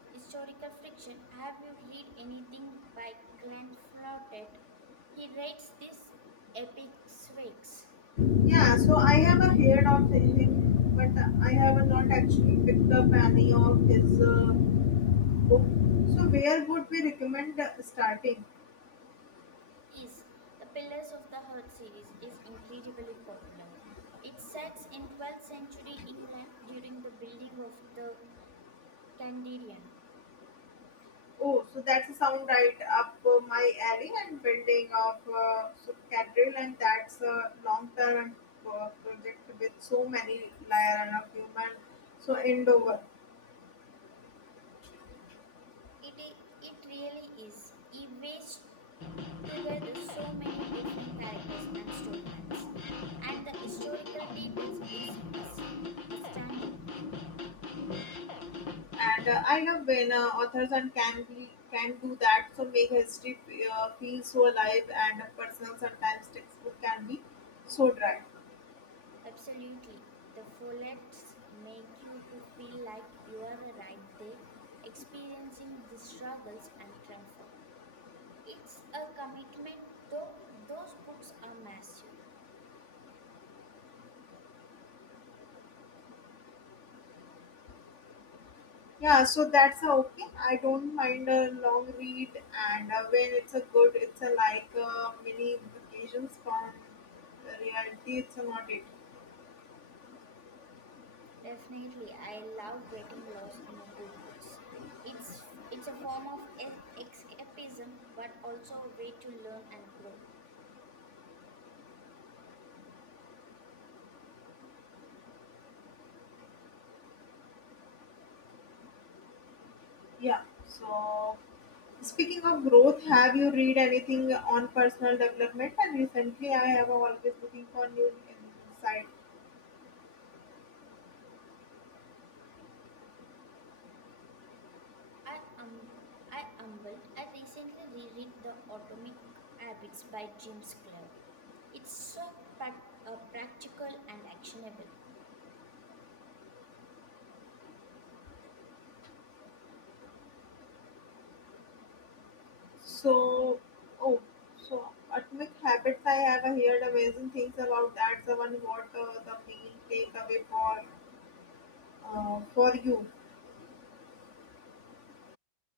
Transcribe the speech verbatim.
Historical fiction. Have you read anything by Glenn Flotet? He writes these epic swings. Yeah, so I have a heard of him, but uh, I have not actually picked up any of his uh, book. So where would we recommend uh, starting? Is The Pillars of the Earth series is incredibly popular. It sets in twelfth century England during the building of the Candidian. Oh, so that's a sound right up uh, my alley and building of uh, so cathedral, and that's a long term uh, project with so many layer and of human so end over. It, i- it really is. He weaves together so many different characters and storylines, and the historical details is as- astounding. And uh, I love when uh, authors and can be can do that. So make history uh, feel so alive and personal. Sometimes textbook can be so dry. Absolutely. The follets make you to feel like you are right there, experiencing the struggles and triumph. It's a commitment, though those books are massive. Yeah, so that's uh, okay. I don't mind a long read, and uh, when it's a good, it's a like uh, mini vacations from reality. It's a not it. Definitely, I love getting lost in a good books. It's it's a form of e- escapism, but also a way to learn and grow. Yeah. So speaking of growth, have you read anything on personal development? And recently, I have always looking for new insight. I um I humbled. I recently reread The Atomic Habits by James Clear. It's so prac- uh, practical and actionable. So, oh, so atomic habits. I have heard amazing things about that. The one what uh, the main takeaway for uh, for you.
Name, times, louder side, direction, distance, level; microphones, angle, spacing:
voice 1, 0.0-4.8 5.1-6.2 6.5-8.0 19.9-23.9 24.2-28.5 29.2-30.1 46.0-48.8 49.5-52.7 53.0-55.7 56.1-57.1 69.2-77.5 78.4-82.1 101.4-110.3 135.2-141.3 141.7-145.0, right 2 dB, 55° right, 7.4 m, -46 dB
sound 1, 8.2-16.4, left 9 dB, 60° left, 0.6 m, -23 dB
voice 2, 8.5-10.7 11.0-12.5 12.9-14.5 15.5-15.7 16.2-18.3 31.4-35.7 36.1-38.3 38.7-39.2 39.6-41.7 42.3-43.0 59.0-61.5 61.7-66.2 66.8-67.2 67.8-68.2 89.0-92.3 92.5-95.6 95.9-96.7 97.5-98.8 120.2-120.4 120.8-121.4 122.2-128.1 128.8-129.0 152.9-153.6 154.0-154.2 154.7-159.4 159.9-160.8 162.0-163.1, left 5 dB, 40° left, 1.7 m, -28 dB
sound 2, 49.0-59.5, left 4 dB, 85° left, 4.1 m, -40 dB
omnidirectional pair, 2.0 m